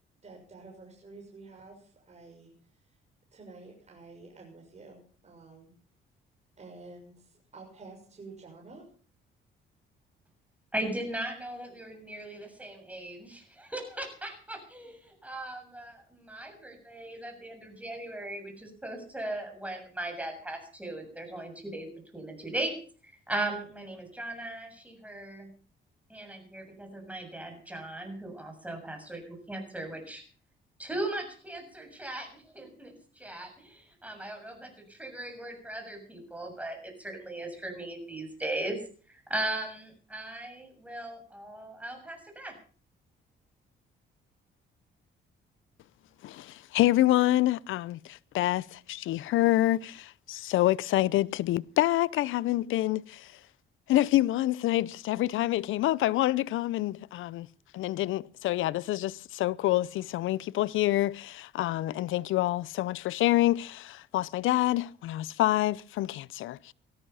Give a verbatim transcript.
that dataversaries we have, I tonight I am with you. Um, and I'll pass to Jonna. I did not know that we were nearly the same age. um, my birthday is at the end of January, which is close to when my dad passed too. There's only two days between the two dates. Um, my name is Jonna, she, her, and I'm here because of my dad, John, who also passed away from cancer, which too much cancer chat in this chat. Um, I don't know if that's a triggering word for other people, but it certainly is for me these days. Um, I will, I'll, I'll pass it back. Hey everyone, um, Beth, she, her, so excited to be back. I haven't been in a few months and I just, every time it came up, I wanted to come and, um, and then didn't. So yeah, this is just so cool to see so many people here. Um, and thank you all so much for sharing. Lost my dad when I was five from cancer.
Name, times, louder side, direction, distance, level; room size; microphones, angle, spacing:
voice 1, 0.2-2.8 3.3-5.7 6.6-8.8, right 3 dB, 35° right, 6.4 m, -50 dB
voice 2, 10.7-21.9 22.1-22.7 23.0-25.5 26.1-30.2 30.8-38.8 39.1-42.6, right 1 dB, 5° right, 7.2 m, -38 dB
voice 3, 46.2-53.3 53.9-57.5 57.7-66.7, left 15 dB, 80° left, 0.7 m, -27 dB
18.0 x 13.5 x 5.7 m
cardioid pair, 90°, 20 cm